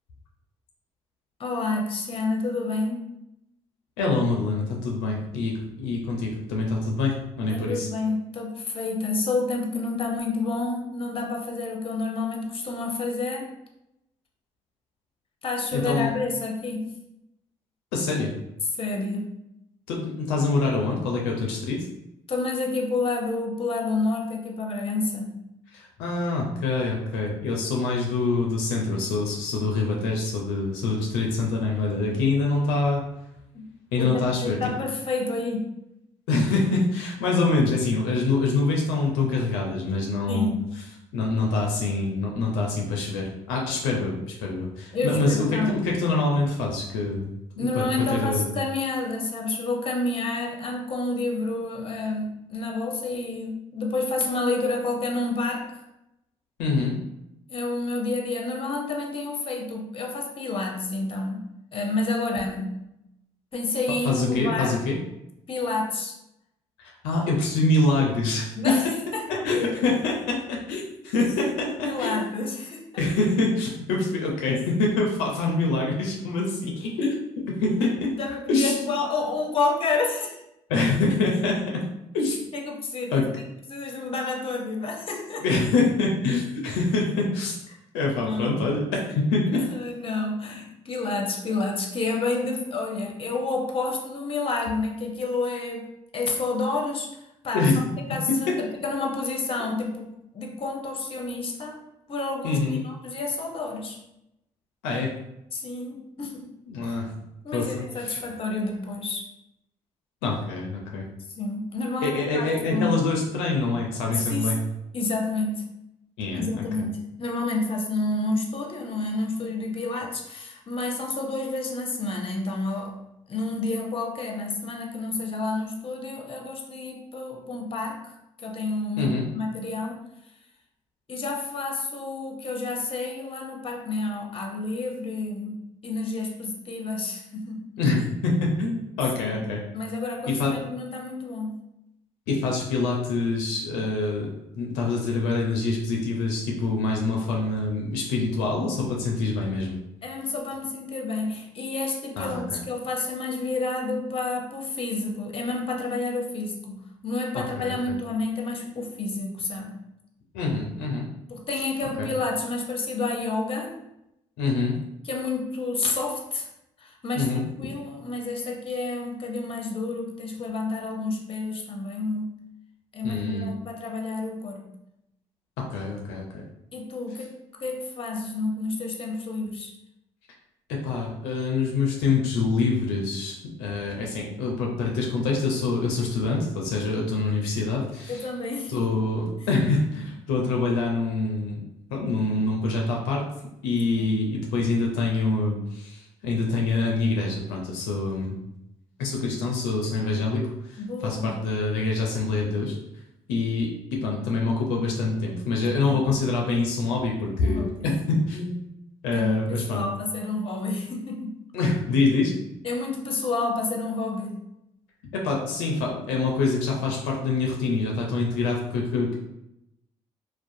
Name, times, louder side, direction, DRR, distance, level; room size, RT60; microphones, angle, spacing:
voice 1, 1.4-3.1 7.5-13.5 15.4-16.9 18.8-19.3 22.3-25.4 33.5-33.6 34.0-35.7 40.3-40.8 44.9-45.9 47.6-55.8 57.5-62.8 63.5-64.8 65.5-66.1 68.6-69.3 71.8-73.0 78.1-80.4 82.5-83.3 83.7-85.4 88.2-88.8 89.5-95.9 96.1-101.8 102.1-104.0 105.5-106.5 106.8-106.9 107.4-109.3 111.4-113.0 114.1-114.5 114.9-115.7 116.3-123.0 123.3-130.0 131.1-137.6 139.2-139.5 139.7-141.6 150.0-159.7 161.3-163.8 165.0-166.5 166.8-172.4 172.9-174.7 176.7-179.7 188.1-189.0 189.4-189.5 194.0-194.1 200.8-201.4 205.6-206.2 207.4-207.9 209.1-211.4 212.6-214.4, left 3 dB, 40° left, 1 dB, 0.6 m, -29 dB
voice 2, 4.0-7.9 15.7-16.1 17.9-18.3 19.9-21.9 25.7-33.0 33.9-34.6 36.3-40.5 41.1-48.5 56.6-56.9 64.0-65.0 66.8-68.8 69.4-72.2 73.0-77.2 77.5-78.1 78.5-78.9 80.7-81.8 82.1-82.4 83.1-83.3 85.4-87.6 87.9-89.6 97.5-97.8 98.3-98.5 102.4-102.8 104.8-105.1 106.7-107.1 107.5-108.2 110.2-111.0 112.0-114.6 116.2-116.9 129.0-129.3 137.8-139.6 140.3-140.6 142.3-149.8 152.2-152.4 157.3-157.8 160.3-161.1 162.0-162.1 164.4-164.7 167.2-167.4 173.0-173.5 175.6-176.4 180.7-188.3 188.7-191.6 191.9-193.2 193.6-198.4 199.0-202.8 203.3-208.6 209.0-209.8 211.5-212.3 215.1-219.1, left 3 dB, 90° left, -1 dB, 0.4 m, -25 dB
2.4 x 2.1 x 2.6 m, 0.85 s
hypercardioid pair, 55°, 14 cm